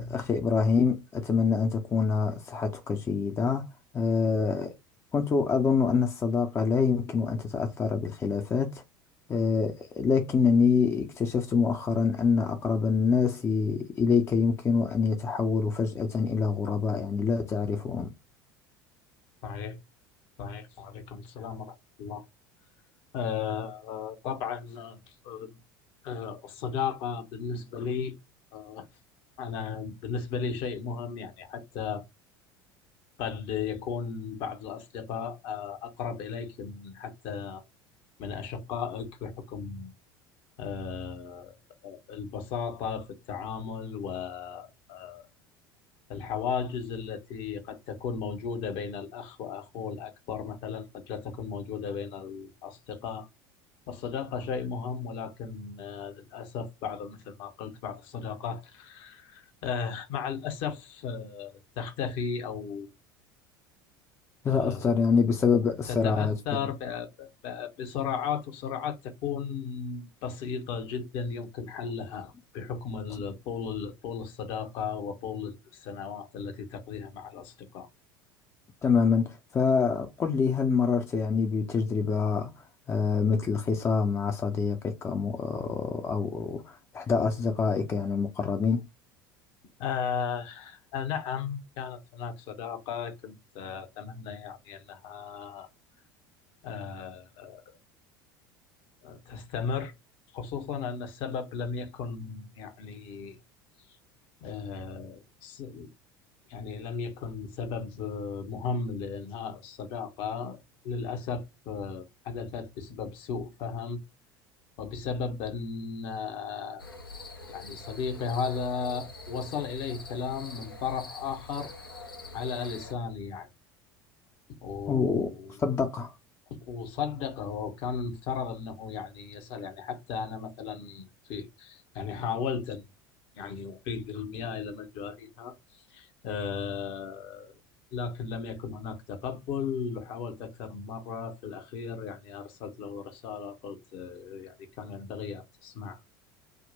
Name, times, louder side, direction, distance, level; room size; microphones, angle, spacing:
voice 1, 0.0-3.7 3.9-4.8 5.1-8.8 9.3-18.1 64.4-66.6 78.8-88.8 124.9-126.1, left 5 dB, 25° left, 0.5 m, -26 dB
voice 2, 19.4-19.8 20.4-22.2 23.1-25.0 25.2-25.6 26.0-28.1 28.5-28.9 29.4-32.0 33.2-37.6 38.2-39.9 40.6-41.5 41.8-45.3 46.1-53.3 53.9-62.9 64.5-64.9 65.9-77.9 89.8-95.7 96.6-97.6 99.0-99.9 100.3-103.4 104.4-105.9 106.5-110.6 110.8-114.0 114.8-116.8 117.5-121.7 122.3-123.5 124.6-125.5 126.5-132.9 133.4-137.5 137.9-146.0, left 6 dB, 50° left, 0.8 m, -35 dB
sound 1, 116.8-122.9, left 3 dB, 85° left, 0.7 m, -44 dB
3.6 x 2.1 x 2.6 m
figure-of-eight pair, 70°, 11 cm